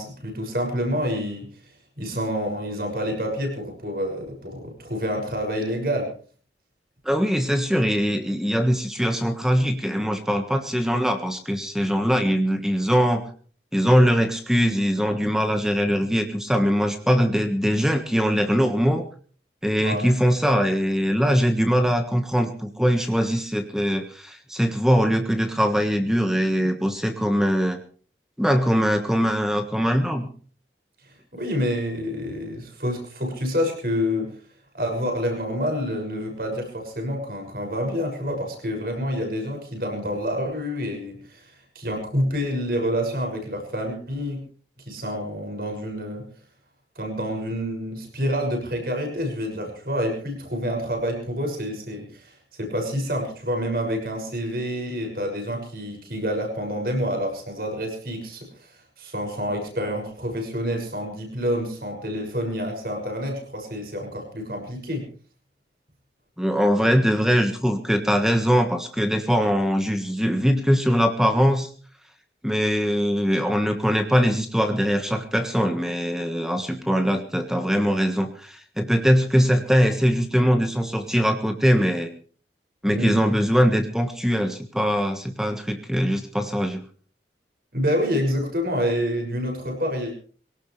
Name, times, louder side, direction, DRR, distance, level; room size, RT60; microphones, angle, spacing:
voice 1, 0.0-6.1 19.8-20.1 31.0-34.3 34.7-44.4 44.8-46.2 46.9-52.3 52.6-65.1 82.9-83.3 87.7-90.1, equal, 55° right, 2 dB, 6.6 m, -28 dB
voice 2, 7.0-13.2 13.7-19.0 19.6-27.8 28.4-30.3 66.4-71.7 72.4-82.1 82.8-86.8, equal, 5° right, 5 dB, 1.5 m, -22 dB
23.5 x 17.5 x 3.3 m, 0.43 s
head